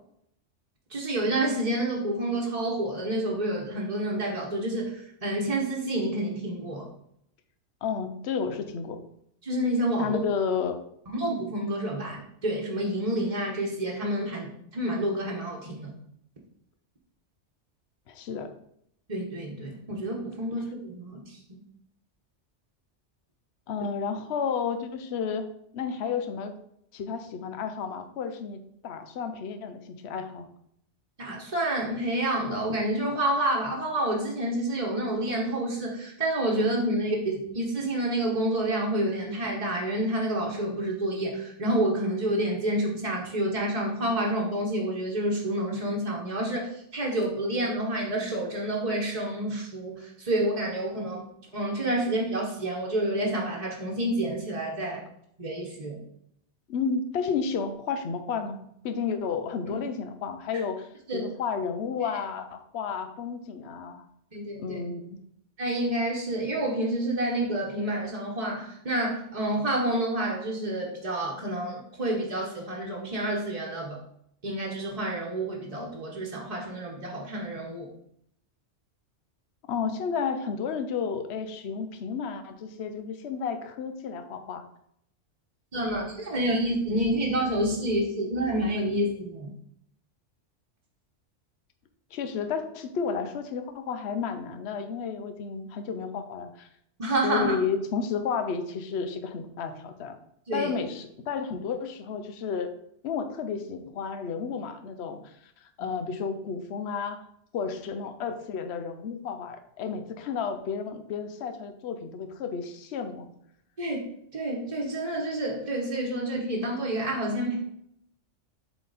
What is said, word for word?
就是有一段时间那个古风歌超火的，那时候不是有很多那种代表作，就是嗯《牵丝戏》，你肯定听过。哦，这个我是听过。就是那些他那网络个网络古风歌手吧，对，什么银铃啊这些，他们还他们蛮多歌还蛮好听的。是的。对对对，我觉得古风歌确实很好听。嗯，然后就是，那你还有什么其他喜欢的爱好吗？或者是你打算培养的兴趣爱好？打算培养的，我感觉就是画画吧。画画我之前其实有那种练透视，但是我觉得可能有一一次性的那个工作量会有点太大，因为他那个老师有布置作业，然后我可能就有点坚持不下去。又加上画画这种东西，我觉得就是熟能生巧，你要是太久不练的话，你的手真的会生疏。所以我感觉我可能，嗯，这段时间比较闲，我就有点想把它重新捡起来再学一学。嗯，但是你喜欢画什么画呢？毕竟有很多类型的画，还有比如是，画人物啊，画风景啊。对对对。嗯。那应该是因为我平时是在那个平板上画，那嗯，画风的话就是比较可能会比较喜欢那种偏二次元的吧，应该就是画人物会比较多，就是想画出那种比较好看的人物。哦，现在很多人就哎使用平板啊这些就是现代科技来画画。真的，真的很有意思，你也可以到时候试一试，真的还蛮有意思的。确实，但是对我来说，其实画画还蛮难的，因为我已经很久没有画画了，哈所哈，以重拾画笔其实是一个很大的挑战。但是对，每次，但是很多的时候，就是因为我特别喜欢人物嘛，那种，呃，比如说古风啊，或者是那种二次元的人物画画，哎，每次看到别人别人晒出来的作品，都会特别羡慕。对对对，真的就是对，所以说这可以当做一个爱好先培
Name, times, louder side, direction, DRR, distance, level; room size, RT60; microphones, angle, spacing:
voice 1, 0.9-6.9 9.4-10.2 11.1-15.9 19.1-21.6 31.2-51.3 51.5-55.0 55.4-56.0 59.7-59.8 61.1-61.2 64.3-64.8 65.6-74.0 74.4-77.9 85.7-89.5 97.0-97.6 100.5-100.7 113.8-114.0 114.3-117.6, right 1 dB, 35° right, -4 dB, 1.1 m, -29 dB
voice 2, 7.8-9.0 10.0-10.8 18.1-18.5 23.7-25.5 25.7-26.5 26.9-30.5 56.7-64.0 64.6-65.2 79.7-84.6 92.1-96.7 97.2-100.2 100.5-102.7 103.0-107.2 107.5-113.3, left 6 dB, 65° left, 8 dB, 1.0 m, -32 dB
7.4 x 4.0 x 4.1 m, 0.72 s
omnidirectional pair, 1.2 m